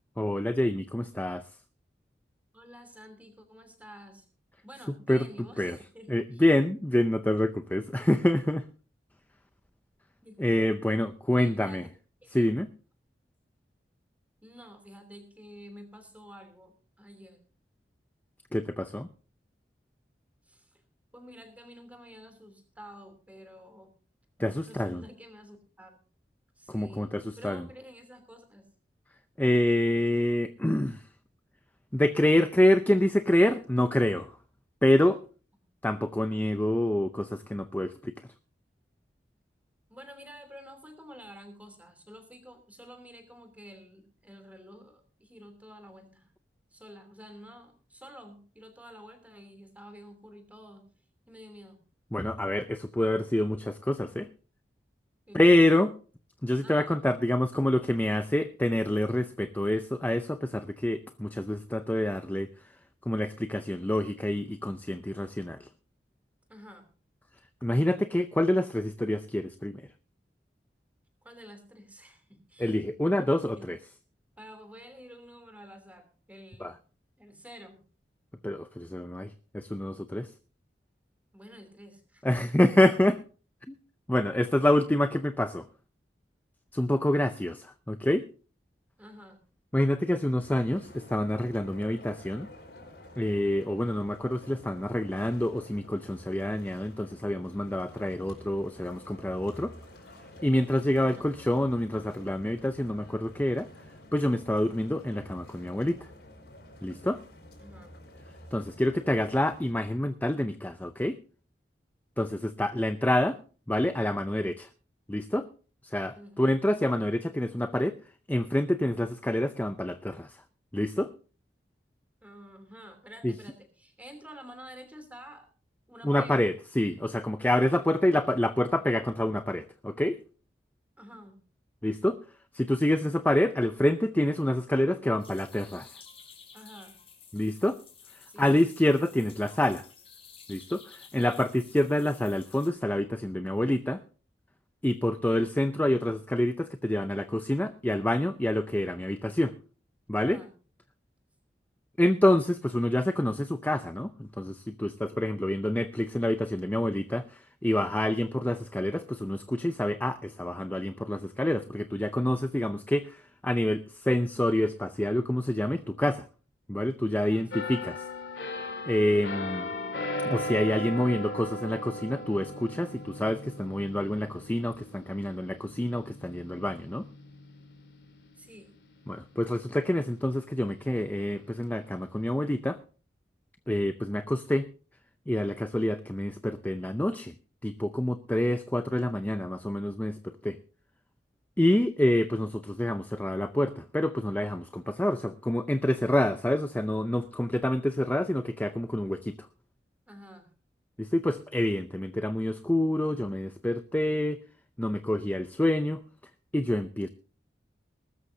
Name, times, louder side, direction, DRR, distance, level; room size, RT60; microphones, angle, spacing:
voice 1, 0.2-1.4 5.1-5.3 5.6-5.8 6.1-8.7 10.4-11.9 12.3-12.7 18.5-19.1 24.4-25.0 26.7-27.7 29.4-31.0 31.9-34.3 34.8-35.2 35.8-38.1 52.1-54.3 55.3-55.9 56.4-62.5 63.1-65.7 67.6-69.9 72.6-73.8 76.6-76.7 78.4-80.3 82.2-83.2 83.7-83.8 84.1-85.7 86.7-88.2 89.7-92.5 93.2-99.7 100.4-103.7 104.1-106.0 106.8-107.2 108.5-111.2 112.2-113.4 113.7-114.7 115.1-115.5 115.8-118.0 118.3-120.4 120.7-121.1 123.2-123.3 126.0-130.2 131.8-132.2 132.5-135.9 137.3-137.8 138.1-139.9 140.5-144.0 144.8-149.5 150.1-150.4 152.0-166.3 166.7-168.0 168.9-169.7 170.3-177.1 179.1-182.8 183.7-184.7 185.3-187.3 187.6-190.2 190.4-190.6 191.6-199.4 201.0-204.4 204.8-206.0 206.5-207.1, left 1 dB, 10° left, 10 dB, 0.5 m, -27 dB
voice 2, 2.5-4.3 4.6-6.4 10.2-10.4 11.4-11.9 12.2-12.5 14.4-17.4 20.5-20.8 21.1-23.9 24.7-26.0 26.6-28.7 39.9-46.3 46.7-50.8 51.3-51.8 55.3-55.8 56.6-56.9 66.5-66.9 71.2-72.8 73.2-73.3 73.5-73.7 74.4-76.8 77.2-77.8 81.3-82.2 89.0-89.4 101.0-101.2 107.6-107.9 116.1-116.4 122.2-125.5 125.9-126.4 131.0-131.4 136.5-137.0 138.3-138.6 150.1-150.5 167.2-167.9 178.3-178.7 200.1-200.5, equal, 10° right, 7 dB, 3.0 m, -50 dB
sound 1, 90.4-109.7, left 1 dB, 65° left, 5.3 m, -50 dB
sound 2, 135.2-142.7, left 7 dB, 35° left, 4.0 m, -53 dB
sound 3, 167.5-179.0 179.5-179.7, left 1 dB, 85° left, 3.4 m, -37 dB
20.0 x 13.0 x 2.7 m, 0.37 s
head